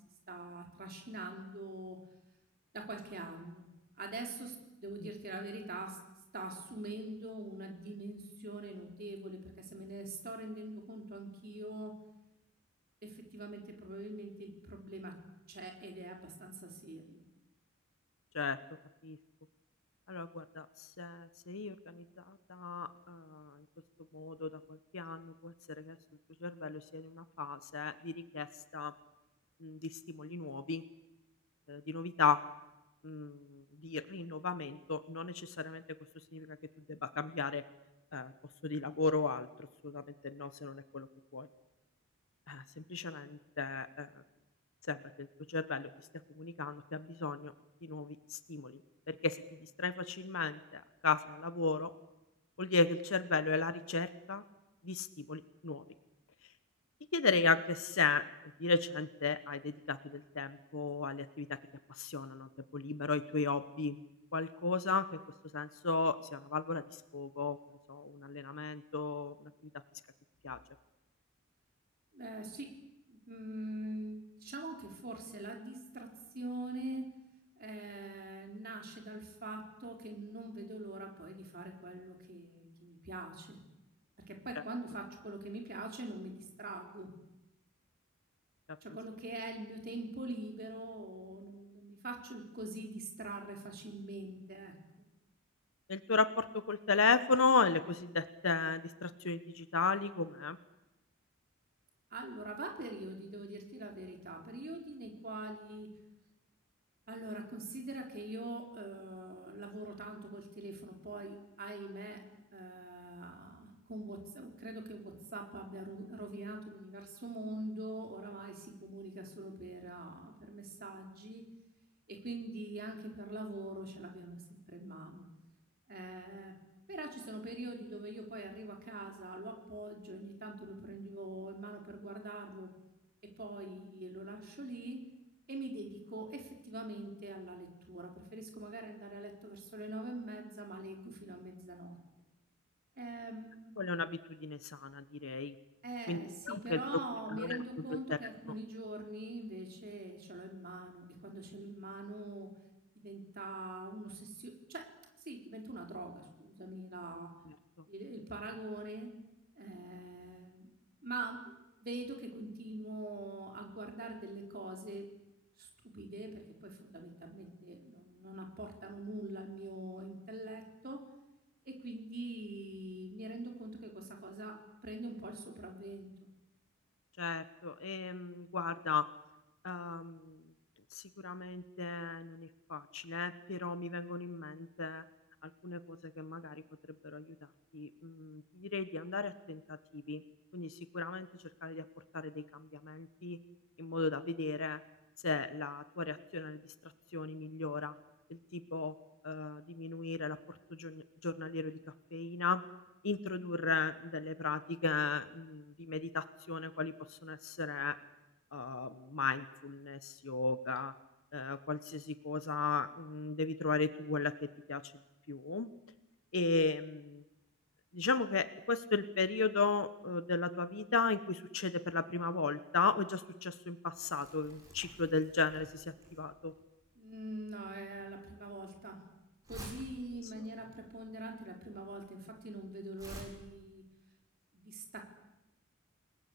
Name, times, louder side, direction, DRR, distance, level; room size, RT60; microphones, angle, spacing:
voice 1, 0.3-2.0 2.7-3.7 4.0-6.0 6.3-11.9 13.0-15.1 15.5-17.3 72.1-72.8 73.1-77.2 77.6-83.6 84.3-87.1 88.8-95.1 102.1-105.9 107.1-112.2 112.5-121.4 122.1-125.3 125.9-126.5 126.9-132.7 133.4-135.0 135.5-142.0 143.0-143.7 145.8-152.5 153.0-154.9 155.2-157.3 157.9-159.1 159.6-160.7 161.0-161.5 161.8-165.1 165.6-165.7 165.9-171.0 171.7-176.3 227.0-229.0 229.5-233.8 234.5-235.1, right 2 dB, 45° right, 3 dB, 4.3 m, -44 dB
voice 2, 20.1-23.6 24.1-26.0 26.4-28.5 28.7-28.9 29.6-30.8 31.7-32.4 33.0-35.8 36.3-36.6 36.9-37.6 38.1-38.3 38.6-39.5 39.8-41.1 41.3-41.5 42.5-44.1 44.9-45.9 46.4-47.5 47.8-48.8 49.1-49.4 49.8-51.9 52.6-54.4 54.8-55.8 57.1-58.2 58.6-61.6 62.0-64.0 64.3-65.2 65.5-66.8 67.1-67.6 67.9-69.5 70.4-70.6 95.9-100.6 143.8-145.5 146.1-146.8 147.3-147.6 147.9-148.2 177.2-179.1 179.6-180.4 180.9-185.0 185.4-186.6 187.0-187.3 187.7-190.2 190.5-191.3 191.6-191.8 192.1-193.4 193.8-194.8 195.2-196.6 197.1-197.9 198.5-198.9 199.2-200.4 200.7-201.8 202.1-202.6 203.0-206.9 207.2-207.9 208.5-210.9 211.3-214.8 215.3-215.7 216.3-217.2 217.9-225.8 226.2-226.5, left 4 dB, 90° left, 13 dB, 1.1 m, -35 dB
Crumpling crinkling, 223.9-233.2, right 1 dB, 15° right, 6.8 m, -53 dB
29.0 x 20.0 x 8.2 m, 0.94 s
head